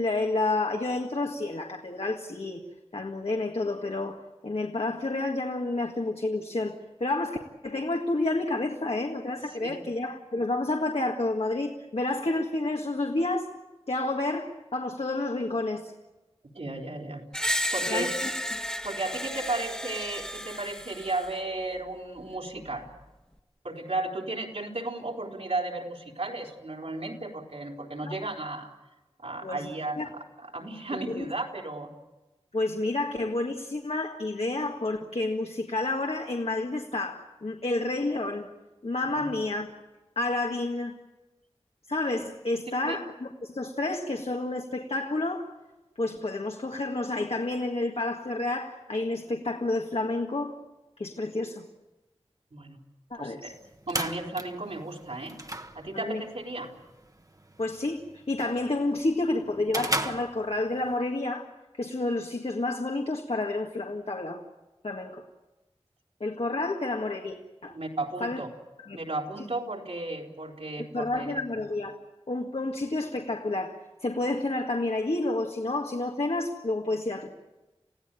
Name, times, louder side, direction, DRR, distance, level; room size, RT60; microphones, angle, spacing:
voice 1, 0.0-2.6 2.9-4.2 4.4-7.4 7.6-13.5 13.9-15.9 17.9-18.3 28.0-28.1 29.4-29.7 30.0-30.1 31.1-31.3 32.5-38.5 38.8-39.7 40.2-41.0 41.9-45.5 46.0-50.5 51.0-51.6 53.1-53.5 55.9-56.2 57.6-61.5 61.7-64.4 64.8-65.2 66.2-67.4 67.6-67.7 68.2-68.4 68.9-69.0 70.8-72.0 72.3-77.3, left 2 dB, 70° left, 2 dB, 1.9 m, -30 dB
voice 2, 16.4-18.1 18.8-22.9 23.6-28.7 29.2-31.9 39.2-39.3 42.9-43.0 52.5-52.8 53.1-53.5 53.9-55.4 55.7-56.7 67.7-68.5 68.9-71.4, right 2 dB, 70° right, 0 dB, 4.0 m, -34 dB
Screech, 17.3-21.3, equal, 5° left, 1.5 m, -32 dB
sound 1, 53.5-61.0, right 1 dB, 35° right, 1.3 m, -37 dB
29.0 x 16.5 x 9.1 m, 1.1 s
wide cardioid pair, 55°, 11 cm